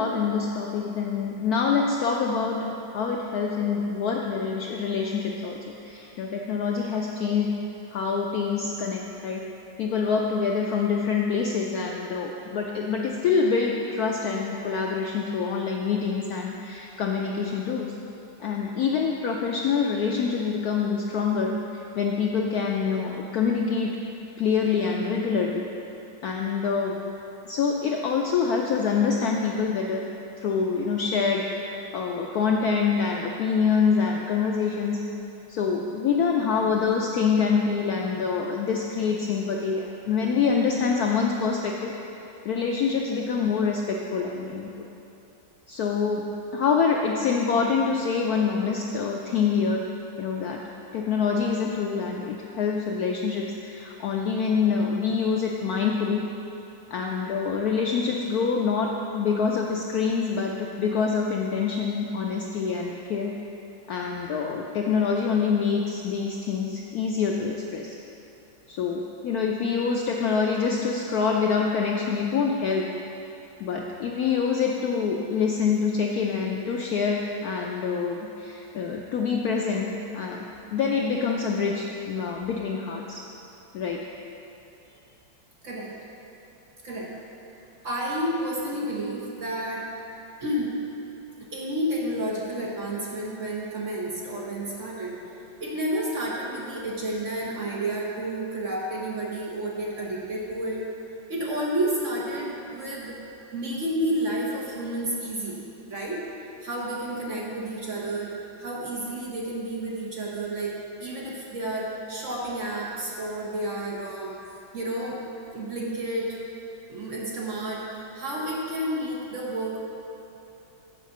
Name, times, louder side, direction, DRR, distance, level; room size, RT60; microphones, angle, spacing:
voice 1, 0.0-7.5 7.9-9.5 9.8-17.9 18.4-24.0 24.4-25.6 26.2-27.0 27.4-30.0 30.4-35.0 35.5-41.9 42.4-44.9 45.7-49.8 50.2-50.6 50.9-56.2 56.9-63.3 63.9-68.0 68.7-72.8 73.6-80.5 80.7-83.2 83.7-84.0, left 5 dB, 75° left, 0 dB, 0.9 m, -26 dB
voice 2, 87.8-89.9 90.4-90.8 91.5-95.2 95.6-100.8 101.3-103.2 103.5-105.6 105.9-106.3 106.6-114.4 114.7-115.2 115.5-116.4 116.9-119.8, right 1 dB, 45° right, -4 dB, 1.2 m, -30 dB
8.2 x 5.0 x 6.6 m, 2.8 s
omnidirectional pair, 2.1 m